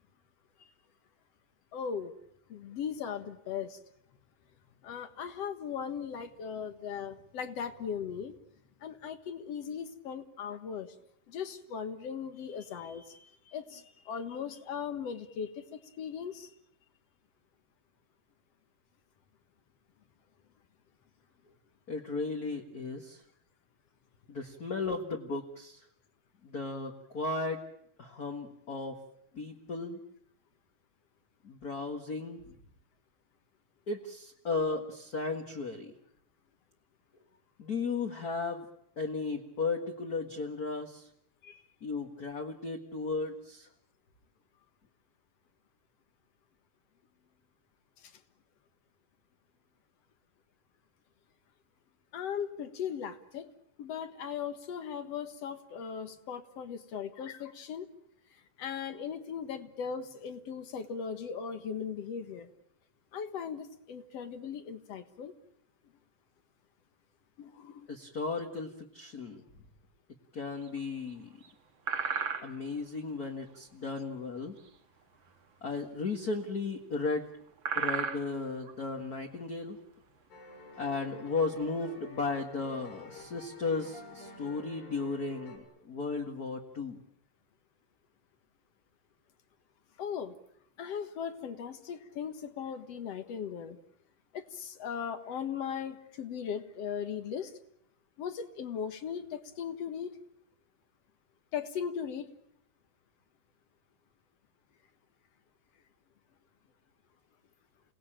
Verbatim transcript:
Oh, these are the best. Uh, I have one like uh, the like that near me, and I can easily spend hours just wandering the aisles. It's almost a meditative experience. It really is. The smell of the books, the quiet hum of people browsing, it's a sanctuary. Do you have any particular genres you gravitate towards? I'm pretty eclectic, but I also have a soft uh, spot for historical fiction and anything that delves into psychology or human behavior. I find this incredibly insightful. Historical fiction. It can be amazing when it's done well. I recently read read uh, The Nightingale and was moved by the sisters' story during World War two. Oh, I have heard fantastic things about the Nightingale. It's uh, on my to be read, uh, read list. Was it emotionally texting to read? Texting to read?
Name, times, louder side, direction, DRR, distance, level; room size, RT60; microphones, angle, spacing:
voice 1, 1.7-2.1 2.5-3.8 4.8-8.3 8.8-11.0 11.3-16.5 41.4-41.6 48.0-48.1 52.1-53.5 53.8-57.9 58.6-62.5 63.1-65.3 67.4-68.0 90.0-90.4 90.8-93.8 94.3-97.5 98.2-100.2 101.5-102.3, left 7 dB, 55° left, 10 dB, 2.2 m, -38 dB
voice 2, 21.9-23.2 24.3-25.8 26.4-27.6 28.0-29.0 29.3-30.0 31.4-32.5 33.9-35.9 37.6-38.6 39.0-41.1 41.8-43.7 67.9-69.4 70.3-71.3 72.4-74.6 75.6-77.3 77.7-79.8 80.8-87.0, left 3 dB, 35° left, 3 dB, 1.7 m, -35 dB
sound 1, 70.6-71.2 71.4-71.5 71.9-72.8 73.4-74.8 75.0-75.4 75.6-75.8 76.1-76.2 77.0-77.1 77.4-78.8 79.2-79.5 80.0-81.1 81.6-81.9 82.3-82.4 82.7-83.1 83.8-83.9 84.2-84.4, right 6 dB, 50° right, 1.6 m, -36 dB
sound 2, 80.3-85.6, left 3 dB, 85° left, 7.9 m, -50 dB
29.0 x 18.5 x 8.9 m, 0.73 s
omnidirectional pair, 3.9 m